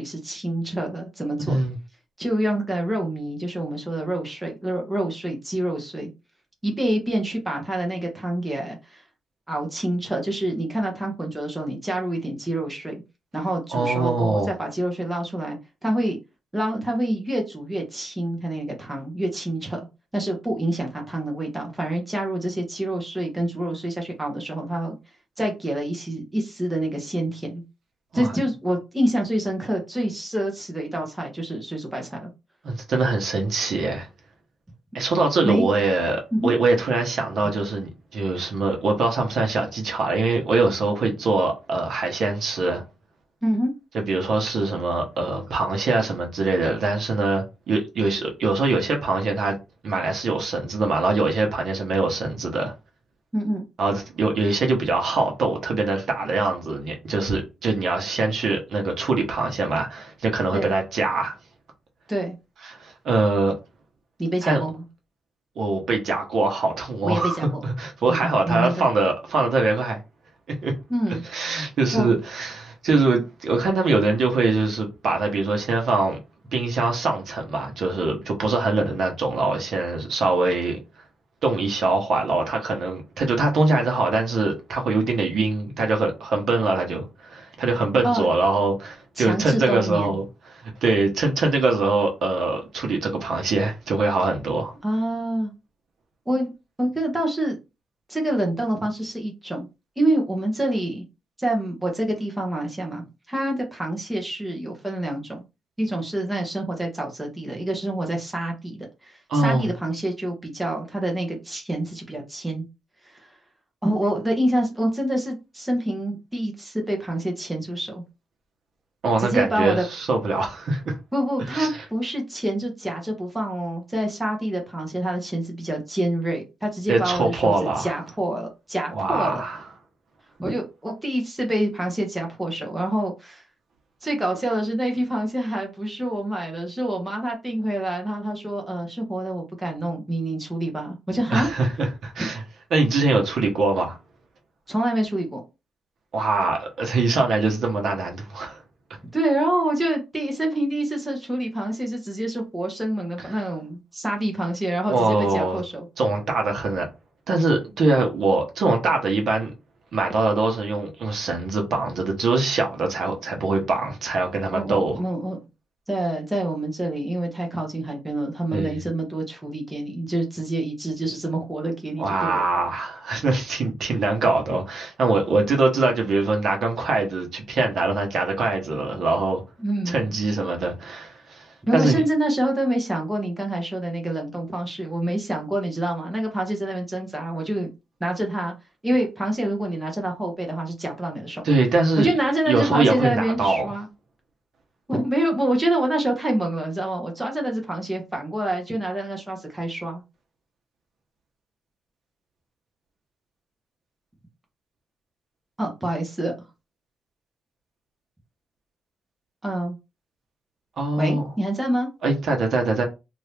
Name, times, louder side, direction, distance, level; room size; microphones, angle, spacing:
voice 1, 0.0-1.6 2.2-6.1 6.6-9.0 9.5-12.9 13.3-15.6 15.8-16.2 16.5-19.8 20.1-25.0 25.4-27.6 28.1-32.3 35.4-35.7 36.3-36.5 43.4-43.7 53.3-53.7 60.5-60.7 62.1-62.3 64.2-64.8 67.0-67.6 68.1-68.9 70.9-71.2 71.9-72.1 88.0-88.3 89.2-90.2 94.8-95.5 96.3-96.5 96.8-97.6 98.1-99.7 100.0-101.0 101.4-105.4 105.8-112.6 113.1-113.3 113.8-118.0 119.2-119.8 121.1-129.4 130.4-133.4 134.0-141.5 142.2-142.3 144.7-145.4 149.1-155.9 164.5-165.4 165.9-172.4 179.6-180.0 181.6-187.7 188.0-188.5 188.8-191.4 192.0-193.9 194.9-200.0 205.6-206.3 209.4-209.8 211.0-211.9, right 1 dB, 10° right, 1.0 m, -26 dB
voice 2, 13.7-14.5 28.1-28.3 32.6-34.1 34.9-42.8 43.9-49.6 49.8-52.7 53.8-61.4 62.6-63.5 64.4-64.6 65.6-70.0 70.5-70.7 71.3-76.2 76.5-80.8 81.4-90.3 90.6-94.7 109.3-109.7 119.0-121.0 121.5-121.7 126.9-127.9 128.9-129.6 141.3-142.4 142.7-144.0 146.1-148.6 154.9-155.6 156.0-156.9 157.3-159.5 159.9-165.0 168.5-168.8 172.0-179.4 179.9-182.0 191.4-192.1 192.5-193.7 210.8-211.3 212.0-212.8, right 3 dB, 65° right, 1.0 m, -23 dB
2.8 x 2.6 x 3.4 m
cardioid pair, 130°, 0 cm